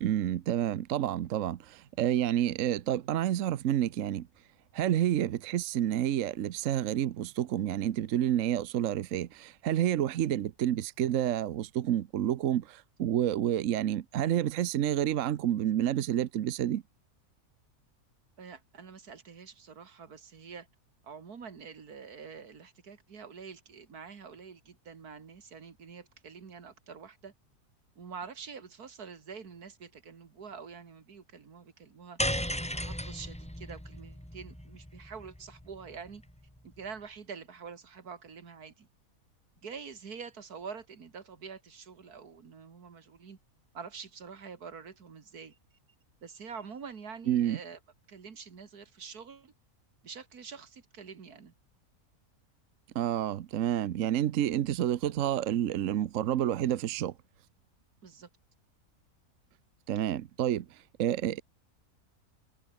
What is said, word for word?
إمم، تمام، طبعًا، طبعًا. آآ يعني آآ طَب أنا عايز أعرف منِّك يعني، هل هي بتحس إن هي لبسها غريب وسطكم؟ يعني أنتِ بتقولي لي إن هي أصولها ريفية، هل هي الوحيدة اللي بتلبس كده وسطكم كلّكم؟ و ويعني هل هي بتحس إن هي غريبة عنكم بالملابس اللي هي بتلبسها دي؟ آآ أنا ما سألتهاش بصراحة، بس هي عمومًا ال آآ الاحتكاك بيها قليل ك معاها قليل جدًا مع الناس، يعني يمكن هي بتكلمني أنا أكتر واحدة، وما أعرفش هي بتفسّر إزاي إن الناس بيتجنبوها أو يعني لمّا بييجوا يكلموها بيكلموها بتحفُّظ شديد كده وكلمتين مش بيحاولوا يصاحبوها يعني، يمكن أنا الوحيدة اللي باحاول أصاحبها وأكلمها عادي. جايز هي تصوّرت إن ده طبيعة الشغل أو إن هم مشغولين، ما أعرفش بصراحة هي برّرتهم إزاي. بس هي عمومًا يعني إمم. آآ ما بتكلّمش الناس غير في الشغل، بشكل شخصي بتكلّمني أنا. آه، تمام. يعني أنتِ أنتِ صديقتها ال ال المقرّبة الوحيدة في الشغل. بالضبط. تمام. طيب آآ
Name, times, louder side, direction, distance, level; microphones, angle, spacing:
voice 1, 0.0-4.3 4.7-16.8 47.3-47.6 52.9-57.1 59.9-60.6 61.0-61.4, right 11 dB, 65° right, 1.0 m, -29 dB
voice 2, 18.4-20.7 21.0-27.3 28.0-32.2 32.7-36.2 36.6-38.9 39.6-43.4 43.7-45.6 46.2-47.8 48.1-49.5 50.0-51.5 58.0-58.3, right 6 dB, 85° right, 2.5 m, -46 dB
sound 1, 32.2-36.6, equal, 5° left, 2.5 m, -36 dB
omnidirectional pair, 1.6 m